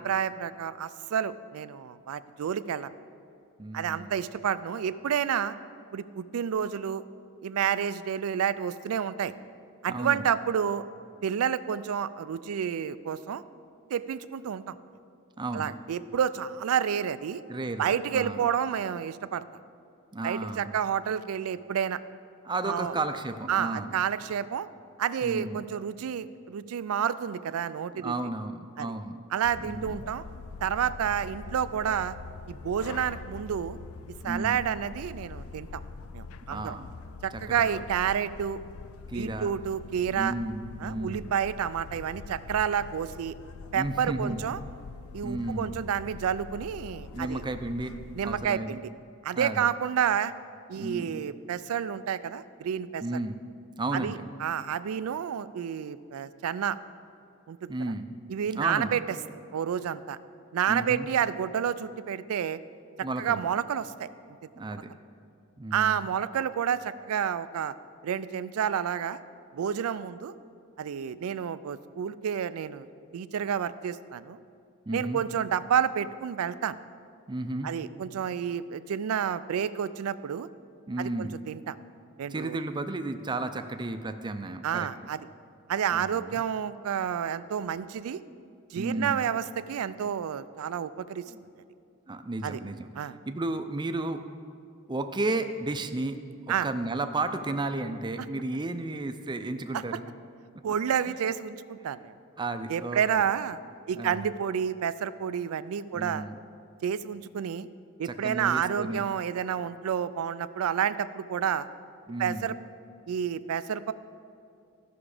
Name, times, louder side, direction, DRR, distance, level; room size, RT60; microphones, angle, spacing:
voice 1, 0.0-2.9 3.7-5.6 5.9-7.0 7.4-9.3 9.8-10.8 11.2-13.4 13.9-14.8 15.5-17.4 17.8-19.4 20.2-22.0 22.6-22.9 23.5-24.7 25.0-28.1 28.8-28.9 29.3-30.2 30.6-32.2 32.5-33.8 34.2-35.8 36.1-36.7 37.2-38.6 39.1-40.3 40.8-43.3 43.7-44.6 45.1-47.4 48.2-48.8 49.2-50.3 50.7-53.2 53.9-56.8 57.5-57.7 58.3-59.0 59.5-60.2 60.5-62.6 63.0-64.1 64.7-64.8 65.7-67.7 68.0-69.2 69.5-70.3 70.8-72.9 73.1-74.4 74.9-76.8 77.6-80.5 81.0-81.8 82.2-82.6 84.6-85.2 85.7-88.2 88.7-91.3 92.4-92.6 93.0-93.2 96.5-96.7 99.7-99.8 100.6-102.1 102.7-103.6 103.9-106.3 106.8-107.7 108.0-111.7 112.2-112.5 113.1-113.9, right 8 dB, 90° right, 15 dB, 0.4 m, -29 dB
voice 2, 3.6-4.2 9.9-10.2 15.4-15.7 17.5-18.5 20.1-20.8 22.4-24.0 25.2-25.6 28.0-29.2 29.6-30.0 34.2-34.6 36.5-37.0 37.6-37.8 39.1-39.5 40.1-41.3 43.7-44.4 45.2-45.7 47.1-48.0 48.2-48.7 49.4-49.7 50.7-51.2 53.0-53.4 53.8-54.3 57.7-58.1 58.5-58.9 60.7-61.1 63.0-63.4 64.6-64.9 65.6-66.0 74.9-75.2 77.3-77.7 80.9-81.4 82.3-84.9 85.9-86.4 88.8-89.3 91.3-91.4 92.1-94.2 94.9-96.2 96.5-100.1 102.4-103.0 104.0-104.3 105.9-106.4 108.0-109.0 112.1-112.5, right 2 dB, 20° right, 8 dB, 0.5 m, -33 dB
sound 1, 29.4-48.5, left 4 dB, 85° left, 0.4 m, -44 dB
14.0 x 6.0 x 4.9 m, 2.4 s
head